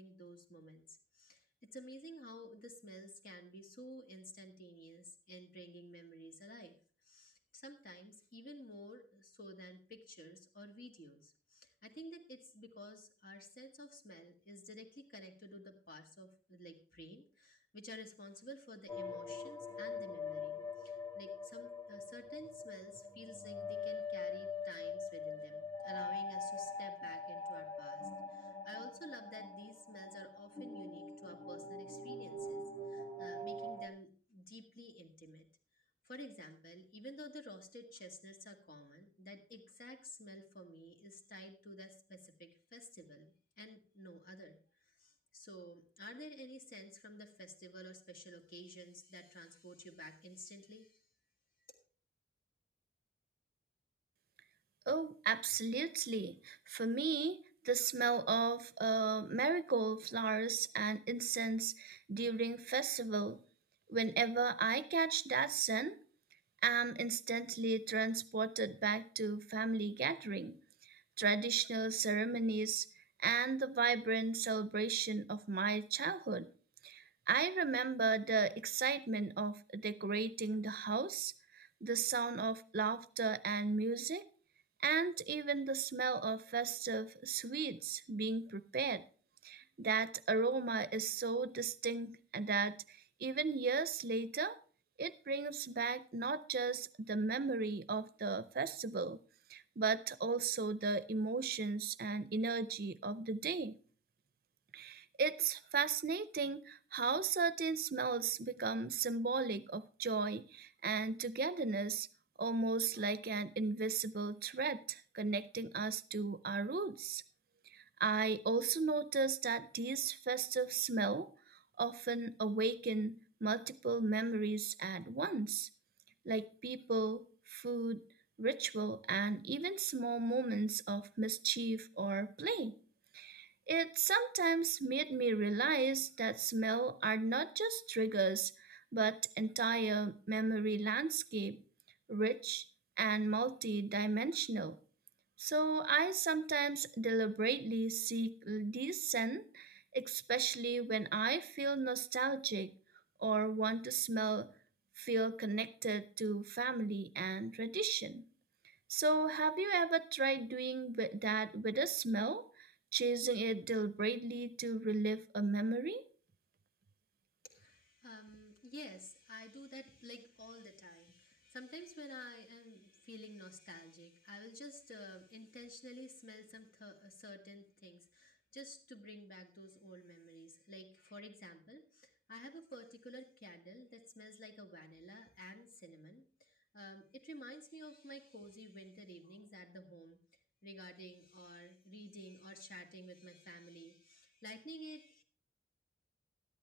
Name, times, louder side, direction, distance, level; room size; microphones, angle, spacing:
voice 1, 0.0-1.5 1.7-6.7 7.0-32.6 32.9-35.5 36.0-44.6 44.9-51.0 167.4-190.2 190.6-195.2, equal, 50° left, 1.9 m, -53 dB
sound 1, 18.9-33.9, left 3 dB, 25° left, 1.6 m, -44 dB
voice 2, 54.9-57.4 57.6-63.4 63.9-66.0 66.6-70.6 70.9-72.9 73.2-76.5 76.8-84.3 84.8-89.0 89.4-94.6 95.0-99.2 99.5-103.8 104.7-112.1 112.4-117.2 117.7-121.3 121.8-125.7 126.2-128.0 128.4-132.8 133.1-141.6 142.1-142.6 143.0-144.8 145.4-152.7 153.2-154.5 155.0-158.2 158.9-166.0, right 4 dB, 55° right, 0.5 m, -35 dB
13.0 x 11.5 x 3.4 m
head